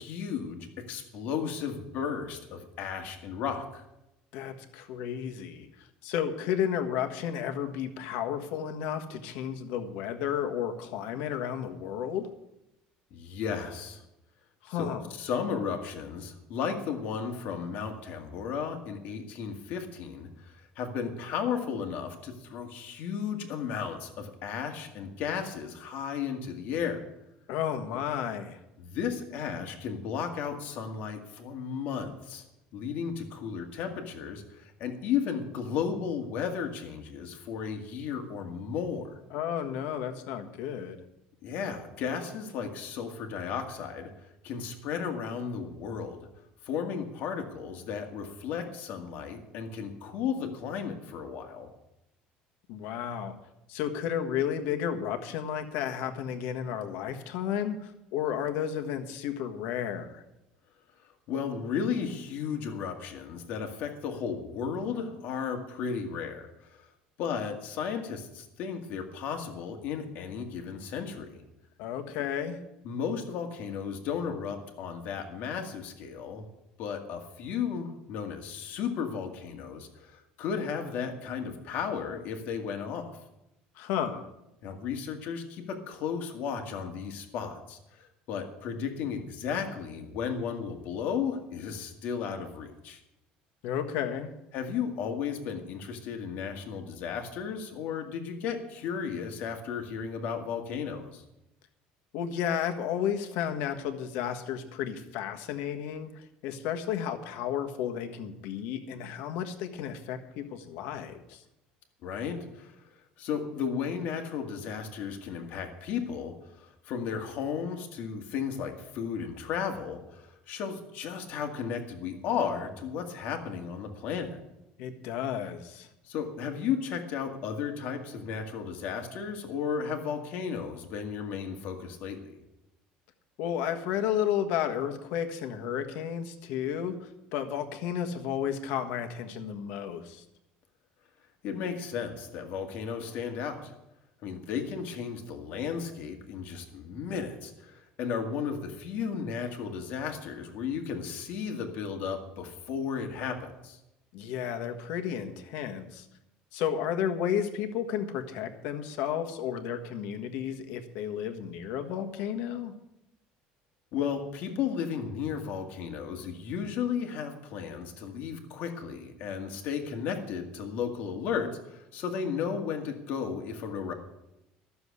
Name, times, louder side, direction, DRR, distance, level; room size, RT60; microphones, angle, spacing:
voice 1, 0.0-3.8 13.1-14.0 14.8-27.0 28.8-32.4 32.7-39.1 41.4-46.3 46.6-51.7 61.3-66.9 67.2-71.4 72.8-76.4 76.8-83.2 84.6-93.0 94.5-101.2 112.0-112.8 113.2-124.4 126.0-132.4 141.4-143.7 144.2-153.8 163.9-173.9, left 7 dB, 60° left, 4 dB, 2.1 m, -34 dB
voice 2, 4.3-12.3 14.6-15.1 27.5-28.6 39.3-41.0 52.7-53.4 53.7-60.2 71.8-72.6 83.7-84.3 93.6-94.3 102.1-111.4 124.8-125.9 133.4-140.2 154.1-156.1 156.5-162.7, left 9 dB, 75° left, 6 dB, 1.5 m, -32 dB
13.0 x 7.1 x 8.4 m, 0.91 s
cardioid pair, 145°, 3 cm